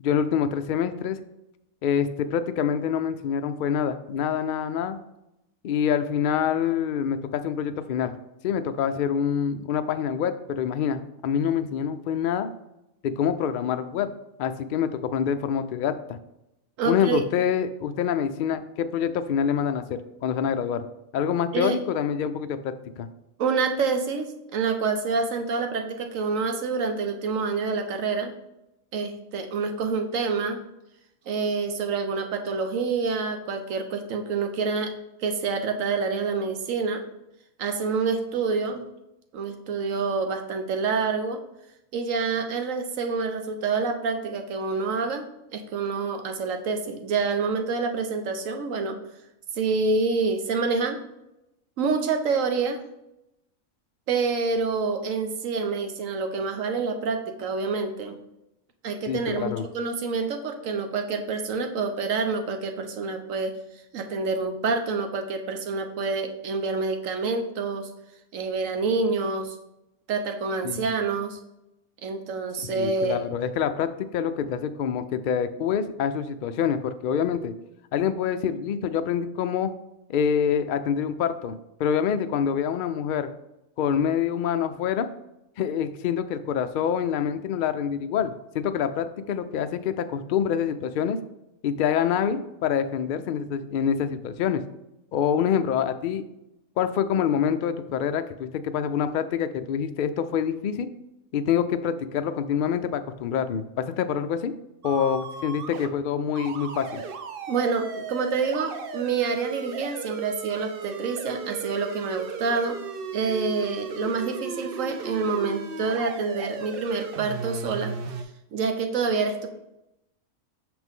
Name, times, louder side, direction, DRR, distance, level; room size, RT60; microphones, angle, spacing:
voice 1, 0.0-1.2 1.8-5.0 5.6-8.2 8.4-12.5 13.0-14.1 14.4-16.2 16.8-20.8 21.1-23.1 59.1-59.6 70.6-70.9 72.7-77.5 77.9-79.7 80.1-83.3 83.8-85.1 85.6-91.2 91.6-94.6 95.1-96.2 96.8-100.9 101.3-104.5 104.8-107.0, left 8 dB, 80° left, 9 dB, 0.4 m, -26 dB
voice 2, 16.8-17.2 21.5-21.8 23.4-28.3 28.9-30.6 31.3-34.9 35.2-37.0 37.6-38.8 39.3-41.4 41.9-45.3 45.5-49.0 49.5-51.0 51.8-52.8 54.1-58.2 58.8-63.5 63.9-67.9 68.3-69.6 70.1-71.4 72.0-73.3 107.5-112.8 113.1-117.9 118.5-119.5, right 4 dB, 70° right, 6 dB, 1.2 m, -27 dB
sound 1, 104.8-105.9 106.4-118.2, right 5 dB, 55° right, 0.6 m, -36 dB
6.0 x 5.9 x 3.7 m, 0.89 s
omnidirectional pair, 1.4 m